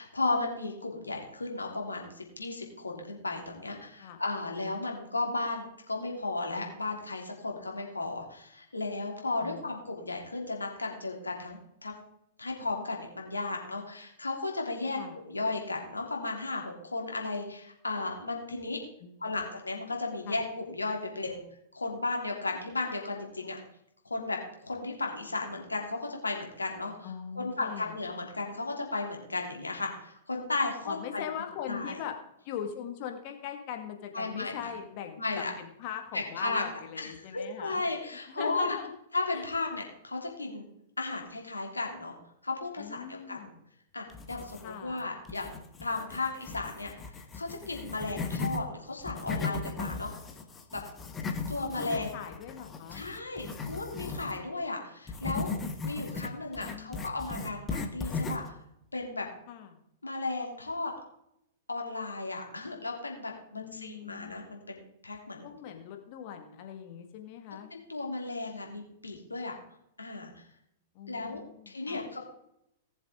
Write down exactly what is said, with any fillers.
พอมันมีกลุ่มใหญ่ขึ้นเนาะ ประมาณ สิบยี่สิบ คนขึ้นไปตรงเนี้ย ค่ะ อ่า แล้วมันก็บ้านก็ไม่พอแล้ว บ้านใครสักคนก็ไม่พอ แล้วพอด้วยความกลุ่มใหญ่ขึ้นจะนัดกันเจอกันทั้ง ทั้ง ให้พร้อมกันเนี่ยมันยากเนาะ เขาก็จะไปแยค่กะ กลุ่มย่อยกันเนาะ ประมาณ ห้าหก คนอะไร อ่า มัน ทีนี้อืพอหลังจากเนี้ยมันก็จะมีแยม กกลุ่มย่อยไปเป็นคนบ้านเดียวกัน ที่บ้านเดียวกันจริง ๆ อะ คนแบบคนที่ฝั่งอีสานเหมือนกัน เขาก็จะไปเหมือนกันเนาะ อ๋อ คนฝั่งทางเหนือเหมือนกัน เขาก็จะไปเหมือนกัน อย่างเงี้ยค่ะ คนใต้เขาอ๋อ ไม่ใชก็จะไปเ่หมือนคนใตว่าคน้ ที่แบบอยู่ชุมชนใกล้ ๆ กันมาเจอไมกั่ น ไมไม่่ใช่ แบ่งไม่แล้ว แบบเป็นภาคขแบอง่ภงบ้านาค เราไปเลยใช่ไหมคใชะ? ่ เพราะว่าถ้าเป็นภาคเนี่ย เขาจะกินอาหารคล้าย ๆ กันเนาะ เขาพูดอืภาษาเดียวกัน ม อะ อย่างสมคมุ่ติว่า ะ อย่างทางภาคอีสานเนี่ย เขาจะกินแมลงทอด เขาสั่งออนไลน์ดีกว่าเนาะ แบบตัวแมลมีง ขายด้วยเหรอคะ? ใช่ เขาก็มีขายด้วยอะ แล้วมีอยู่ครั้งหนึ่งอะ เขาก็เอามานำที่เขาอะ เป็นแบบค่ะ แมลงทอดออนไลน์อะ แล้วเป็นแบบอืมันซีลมานะ ม มันเป็นแพ็กเหมือน พวกเหมือนรถด่วน อะไรอย่างงี้ใช่ไหมคมัะ? นเป็นตัวแมลงอะ มีปีกด้วยอะ อา อ๋อ แล้วทีคเนี้่ยะ ก็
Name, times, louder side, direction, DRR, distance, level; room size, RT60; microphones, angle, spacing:
voice 1, 0.0-11.9 12.4-15.0 15.3-18.8 19.2-21.4 21.7-23.6 24.0-31.2 31.7-32.0 34.1-34.7 35.2-35.5 36.1-36.6 37.0-38.8 39.1-40.7 41.0-42.1 42.4-43.4 43.9-45.5 45.8-46.9 47.3-50.1 50.7-50.8 51.5-52.2 52.9-55.5 55.8-58.4 58.9-59.3 60.0-60.9 61.7-65.7 67.7-69.5 70.0-70.4 71.1-72.2, left 3 dB, 85° left, 1 dB, 3.0 m, -35 dB
voice 2, 19.0-19.5 20.3-20.4 27.0-27.9 30.8-32.2 32.5-37.8 38.3-38.9 39.3-39.4 42.8-43.6 44.6-45.0 51.6-53.0 56.7-57.3 59.5-59.8 63.5-64.4 65.4-67.7 71.0-72.1, left 8 dB, 45° left, 5 dB, 1.8 m, -41 dB
sound 1, 44.1-44.9 45.3-48.6 49.0-54.4 55.1-58.5, left 4 dB, 20° left, 1.5 m, -37 dB
18.5 x 7.4 x 3.7 m, 0.77 s
figure-of-eight pair, 100°, 0 cm